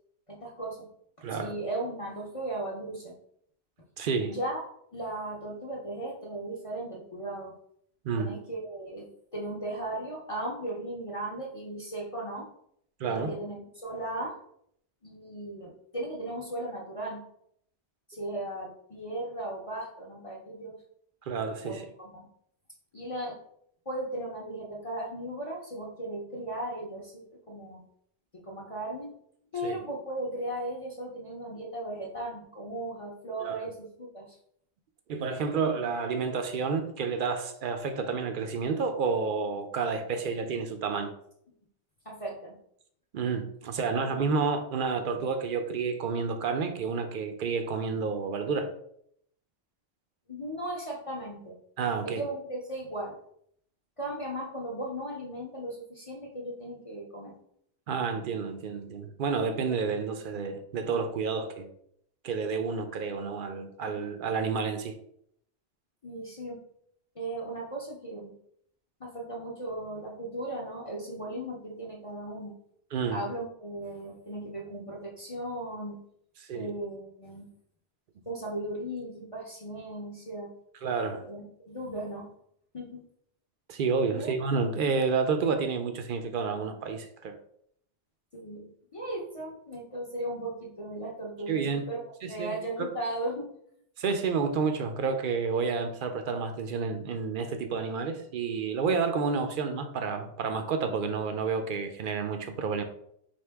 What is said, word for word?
estas cosas. Claro. Si es una tortuga o algo así. Sí. Ya la tortuga terrestre es diferente el cuidado. Mm. Tienes que tener un tejario amplio, bien grande y seco, ¿no? Claro. Tienes que tener solar y tienes que tener un suelo natural, sea piedra o pasto, ¿no? Para que ellos claro, sí, sí. comer. Y la, puede tener una dieta carnívora si vos quieres criar ellos así como que coma carne. Pero sí. vos puedes crear ellos solo tener una dieta vegetal, con hojas, flores claro. y frutas. Y por ejemplo, ¿la alimentación que le das afecta también al crecimiento o cada especie ya tiene su tamaño? Afecta. Mm, o sea, no es lo mismo una tortuga que yo críe comiendo carne que una que críe comiendo verdura. No exactamente. Ah, ok. Ellos crecen igual. Cambia más cuando vos no alimentas lo suficiente que ellos tienen que comer. Ah, entiendo, entiendo, entiendo. Bueno, depende de, entonces de, de todos los cuidados que, que le dé uno, creo, ¿no? Al, al, al animal en sí. Y sí, eh, una cosa que afecta mucho la cultura, ¿no? El simbolismo que tiene cada uno. Mm. Hablo que tiene que ver con protección, sí. eh, con sabiduría y paciencia. Claro. Eh, dudas, ¿no? Sí, obvio, sí. Bueno, eh, la tortuga tiene mucho significado en algunos países, creo. Sí. Y eso, esto sería un poquito de la tortuga. Qué bien. Espero que sí, te sí. haya gustado. Sí, sí, me gustó mucho. Creo que voy a empezar a prestar más atención en, en este tipo de animales y lo voy a dar como una opción más para, para mascota porque no, no veo que generen mucho problema.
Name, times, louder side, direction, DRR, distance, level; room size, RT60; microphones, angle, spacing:
voice 1, 0.3-0.9 1.3-3.1 4.3-4.6 4.9-7.5 8.2-12.5 13.1-14.4 15.0-17.2 18.1-20.8 21.6-22.3 22.9-23.4 23.9-27.8 28.3-29.1 29.5-34.4 42.0-42.6 43.9-44.4 50.3-51.6 52.0-53.2 54.0-57.3 66.0-66.6 67.1-68.3 69.0-72.6 73.1-76.0 76.5-77.5 78.3-80.5 81.2-82.3 82.7-83.0 84.1-84.3 88.3-88.7 88.9-92.0 92.3-93.5, right 1 dB, 35° left, -3 dB, 0.7 m, -37 dB
voice 2, 1.2-1.6 4.0-4.3 8.0-8.3 13.0-13.3 21.3-21.9 29.6-29.8 33.4-33.6 35.1-41.1 43.1-48.7 51.8-52.2 57.9-61.7 62.2-65.0 72.9-73.2 76.4-76.7 80.8-81.2 83.7-87.4 91.5-91.8 92.2-92.9 94.0-102.8, right 5 dB, 60° right, 6 dB, 0.6 m, -30 dB
4.4 x 2.6 x 3.4 m, 0.69 s
omnidirectional pair, 1.2 m